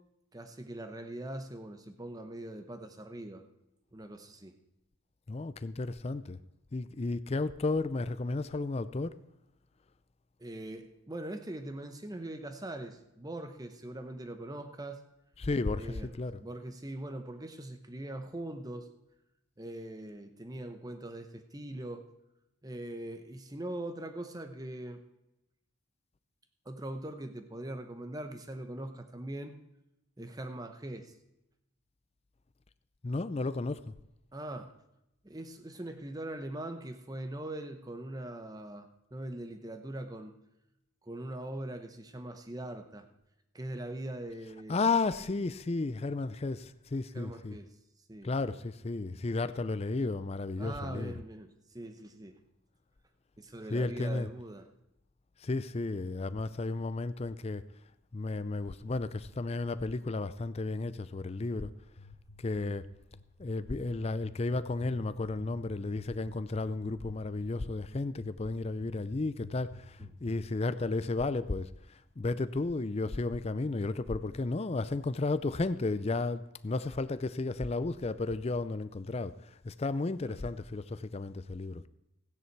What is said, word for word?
que hace que la realidad se, bueno, se ponga medio de patas arriba, una cosa así. Oh, qué interesante. ¿Y, y qué autor? ¿Me recomiendas algún autor? Eh, bueno, este que te menciono es Bioy Casares, Borges, seguramente lo conozcas. Sí, Borges, eh, sí, claro. Borges, sí, bueno, porque ellos escribían juntos, eh, tenían cuentos de este estilo. Eh, y si no, otra cosa que... Otro autor que te podría recomendar, quizás lo conozcas también, es Hermann Hesse. No, no lo conozco. Ah, es, es un escritor alemán que fue Nobel con una Nobel de literatura con, con una obra que se llama Siddhartha, que es de la vida de... Ah, sí, sí, Hermann Hesse. Sí, sí, Hermann sí. Hesse, sí. Claro, sí, sí. Siddhartha lo he leído, maravilloso. Ah, bien, bien. Sí, sí, sí. Es sobre sí, la vida tiene... de Buda. Sí, sí, además hay un momento en que me, me gustó, bueno, que eso también hay una película bastante bien hecha sobre el libro, que el, el, el que iba con él, no me acuerdo el nombre, le dice que ha encontrado un grupo maravilloso de gente que pueden ir a vivir allí, ¿qué tal? Y Siddhartha le dice, vale, pues vete tú y yo sigo mi camino. Y el otro, ¿pero por qué no? Has encontrado a tu gente, ya no hace falta que sigas en la búsqueda, pero yo aún no lo he encontrado. Está muy interesante filosóficamente ese libro.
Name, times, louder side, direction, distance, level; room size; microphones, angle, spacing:
voice 1, 0.3-3.4 3.9-4.6 10.4-15.0 15.8-16.1 16.4-18.9 19.6-22.0 22.6-25.0 26.6-29.6 30.2-31.1 34.3-34.7 35.2-40.4 41.0-43.1 43.5-44.8 47.1-47.7 48.1-48.3 50.6-52.4 53.4-54.7 70.0-70.1 80.2-80.4, right 1 dB, 15° right, 0.9 m, -41 dB
voice 2, 5.3-6.4 6.7-9.2 15.4-16.3 33.0-33.9 44.7-47.6 48.2-51.1 53.7-54.3 55.4-57.6 58.1-61.7 62.4-62.9 63.4-81.9, left 3 dB, 30° left, 0.4 m, -33 dB
sound 1, 62.0-70.4, left 3 dB, 60° left, 1.2 m, -48 dB
15.0 x 9.8 x 4.6 m
head